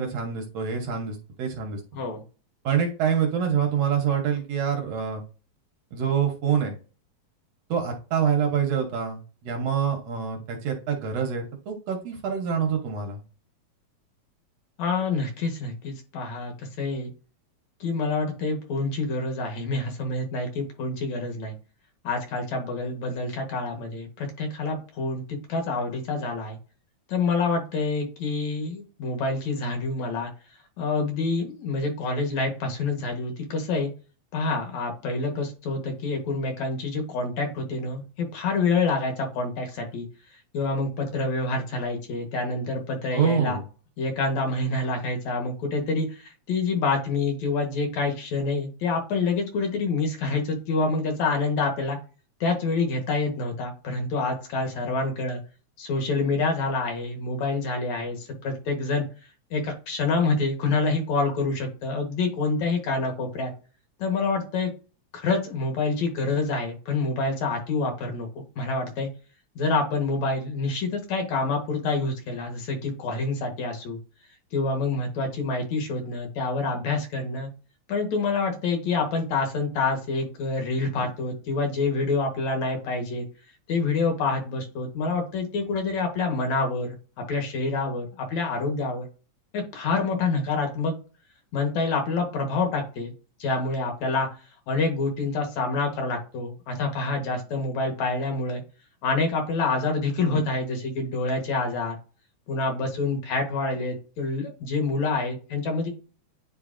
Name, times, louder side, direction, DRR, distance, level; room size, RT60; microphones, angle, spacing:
voice 1, 0.0-1.8 2.6-5.2 5.9-6.8 7.7-13.2 43.1-43.7, right 7 dB, 65° right, 2 dB, 1.9 m, -26 dB
voice 2, 14.8-17.1 17.8-21.6 22.0-26.6 27.1-30.3 30.8-33.9 34.3-40.1 40.5-43.6 44.0-52.0 52.4-55.4 55.8-59.1 59.5-63.5 64.0-64.7 65.1-68.3 68.6-69.1 69.6-74.0 74.5-77.5 77.9-83.3 83.7-89.1 89.5-90.9 91.5-93.1 93.4-94.3 94.7-98.6 99.0-102.0 102.5-105.9, left 3 dB, 70° left, 3 dB, 2.5 m, -27 dB
9.6 x 3.9 x 2.5 m, 0.36 s
omnidirectional pair, 3.5 m